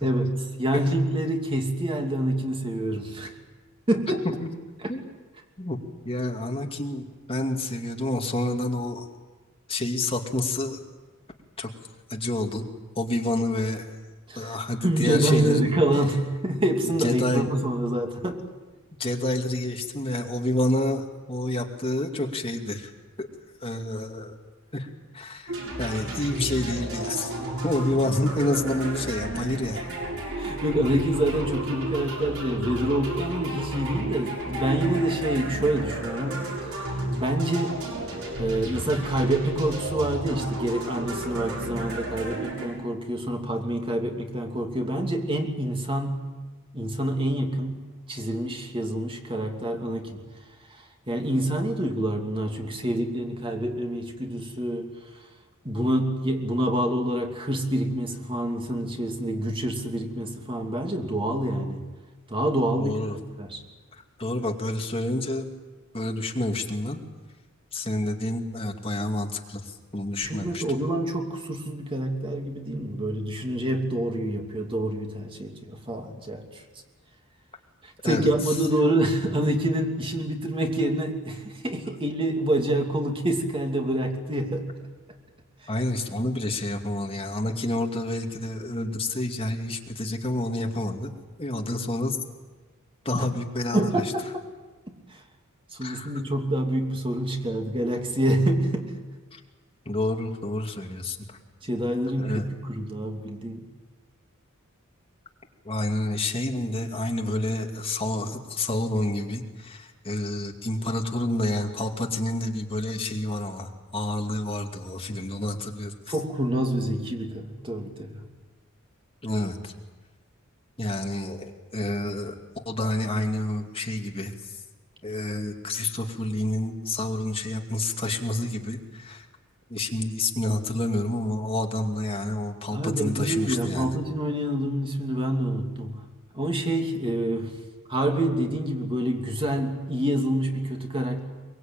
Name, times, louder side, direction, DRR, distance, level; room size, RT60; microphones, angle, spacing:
voice 1, 0.0-0.3 0.6-3.3 3.9-4.4 4.8-4.9 14.3-14.6 14.8-18.4 30.3-37.8 38.4-46.2 46.7-47.8 48.1-50.2 51.1-54.9 55.6-61.8 62.3-63.0 63.4-63.6 70.2-76.6 78.0-84.7 93.1-93.3 93.7-94.4 95.7-98.9 101.6-103.6 116.1-118.1 132.7-136.0 136.3-137.5 137.9-141.2, right 1 dB, 25° right, 3 dB, 2.8 m, -27 dB
voice 2, 6.0-9.1 9.7-10.8 11.6-11.7 12.1-12.6 13.0-13.9 14.4-15.6 17.0-17.5 19.0-22.9 23.2-23.3 23.6-24.3 24.7-24.9 25.1-27.3 27.6-29.8 42.3-42.4 62.8-63.2 64.2-65.5 65.9-67.0 67.7-70.6 78.0-78.6 85.7-91.1 91.4-92.2 93.0-94.0 95.8-96.1 99.3-99.4 99.9-101.4 102.2-102.5 105.6-116.2 119.2-119.7 120.8-122.4 122.7-124.6 125.0-129.3 129.7-134.0, left 1 dB, 25° left, 3 dB, 2.5 m, -29 dB
sound 1, 25.5-42.7, right 1 dB, 70° right, 7.5 m, -32 dB
23.5 x 22.5 x 9.1 m, 1.3 s
head